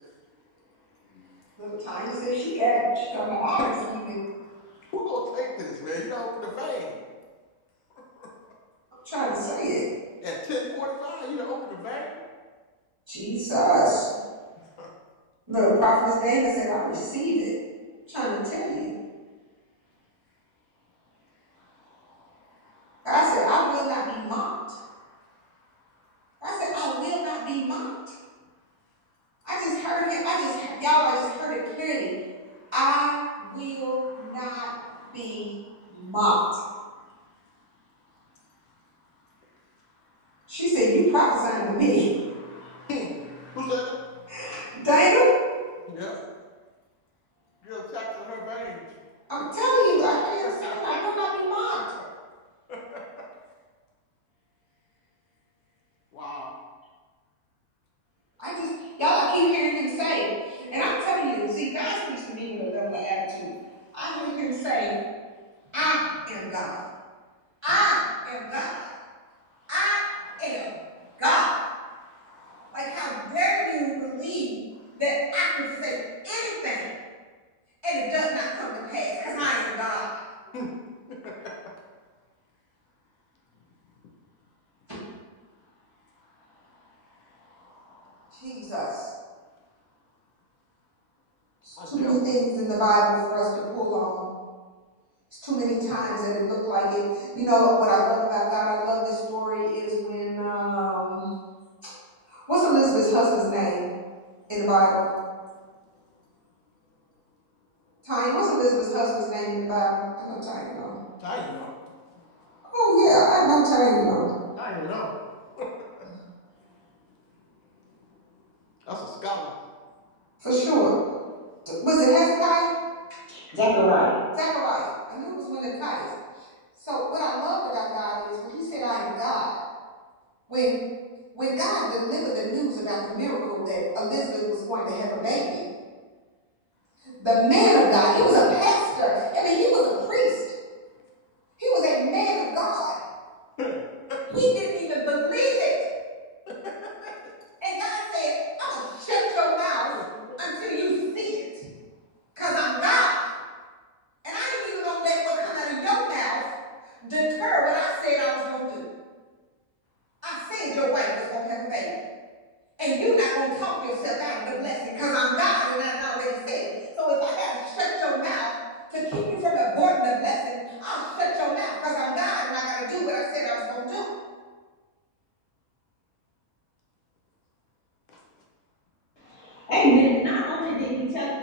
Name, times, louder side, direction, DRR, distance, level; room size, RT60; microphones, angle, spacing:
voice 1, 1.1-2.5 3.1-7.0 8.2-8.3 10.2-12.2 14.8-14.9 21.5-23.1 24.4-24.6 24.8-25.6 32.4-32.7 33.5-36.1 36.8-37.2 38.1-38.2 40.2-40.6 42.3-44.9 45.9-46.2 47.6-48.8 50.4-50.8 51.1-51.2 51.9-52.0 52.7-53.0 56.1-56.5 62.6-62.8 69.4-69.7 70.2-70.6 70.9-71.2 71.9-73.3 74.7-75.0 80.5-80.7 81.2-81.5 86.2-88.7 91.8-92.3 111.2-112.7 114.6-116.0 116.7-116.8 117.3-117.4 117.8-118.4 118.8-119.5 143.6-144.2 147.0-147.3 149.9-150.5 178.1-178.2, left 2 dB, 80° left, -2 dB, 1.1 m, -36 dB
voice 2, 1.6-3.6 3.9-4.1 9.0-9.8 13.1-14.1 15.5-17.5 18.1-18.9 23.0-24.5 26.4-27.9 29.4-32.1 32.7-34.7 35.1-35.5 35.9-36.4 40.5-42.0 44.3-45.3 49.3-51.8 58.4-58.7 59.0-63.5 63.9-64.9 65.7-66.0 66.3-66.8 67.6-68.0 68.2-68.9 69.7-70.0 70.4-70.7 71.2-71.6 72.7-74.6 75.0-76.0 76.2-76.9 77.8-80.2 88.3-89.1 91.6-94.3 95.4-101.3 101.8-101.9 102.3-103.9 104.5-105.0 108.0-111.0 112.7-114.3 120.4-120.9 121.6-122.7 124.4-126.1 126.8-129.6 130.5-130.8 131.3-135.7 137.0-140.4 141.6-142.9 144.3-145.7 147.6-148.3 148.6-149.9 150.4-151.7 152.4-153.3 154.2-156.4 157.0-158.8 160.2-161.9 162.8-166.7 167.0-168.5 168.9-174.0, right 1 dB, 20° right, -13 dB, 1.4 m, -24 dB
voice 3, 123.3-124.2 179.2-181.3, equal, 50° left, -9 dB, 1.4 m, -22 dB
3.8 x 2.9 x 2.6 m, 1.4 s
omnidirectional pair, 1.5 m